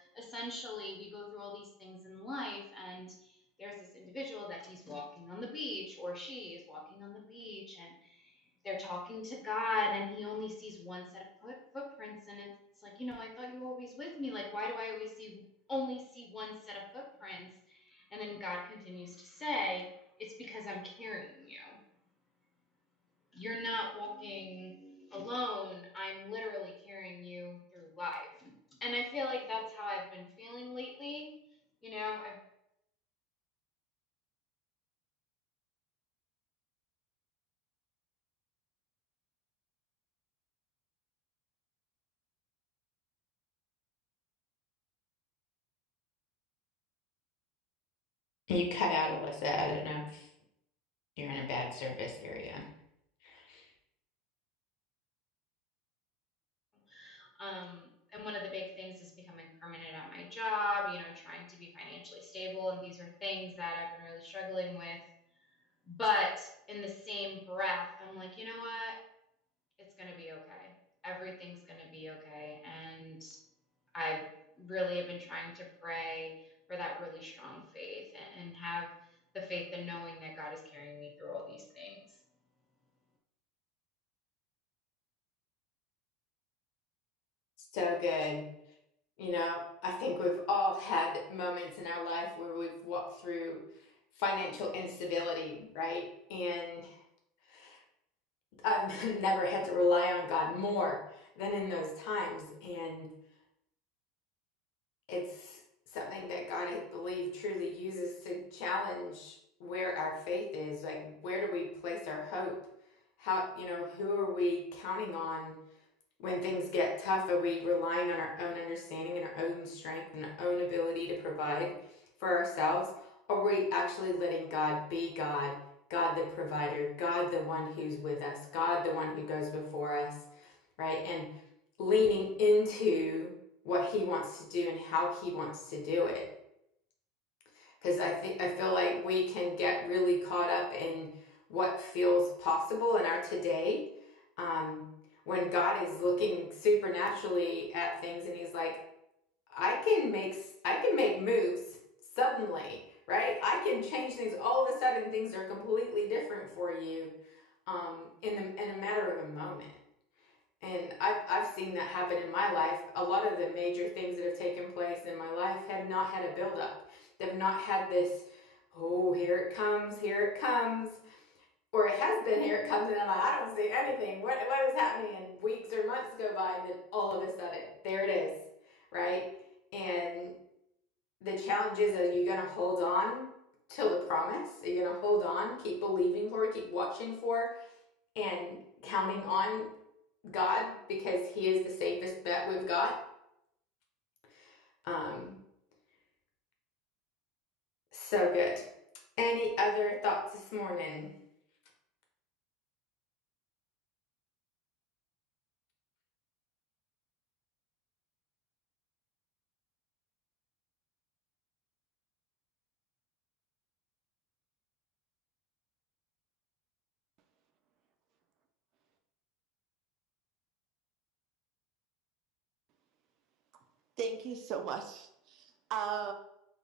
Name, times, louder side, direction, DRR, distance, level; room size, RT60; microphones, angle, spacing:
voice 1, 0.1-3.1 3.6-8.2 8.6-12.5 12.8-15.4 15.7-19.9 20.2-21.8 23.3-28.5 28.8-31.3 31.8-32.4 56.9-65.0 65.9-68.9 70.0-70.7 71.0-73.4 73.9-74.2 74.6-76.3 76.7-78.9 79.3-82.0, left 2 dB, 15° left, -1 dB, 0.5 m, -40 dB
voice 2, 48.5-50.3 51.2-52.7 53.2-53.6 87.7-88.4 89.2-93.6 94.2-96.9 97.5-97.8 98.6-103.1 105.1-105.6 105.9-112.6 113.2-115.6 116.2-121.7 122.2-125.6 125.9-130.5 130.8-131.3 131.8-133.3 133.6-136.3 137.6-141.1 141.5-143.8 144.4-144.9 145.3-148.8 149.5-150.4 150.6-151.6 152.2-152.8 153.1-157.1 157.7-159.7 160.6-168.5 168.7-171.2 171.7-178.3 178.9-179.3 179.7-180.3 181.2-183.3 183.7-187.5 188.2-189.7 190.2-193.0 194.3-194.4 194.8-195.4 197.9-198.7 199.2-201.1, left 2 dB, 55° left, 2 dB, 0.8 m, -32 dB
voice 3, 224.0-226.1, right 6 dB, 40° right, 7 dB, 0.4 m, -37 dB
3.7 x 2.1 x 3.4 m, 0.77 s
supercardioid pair, 170°, 0 cm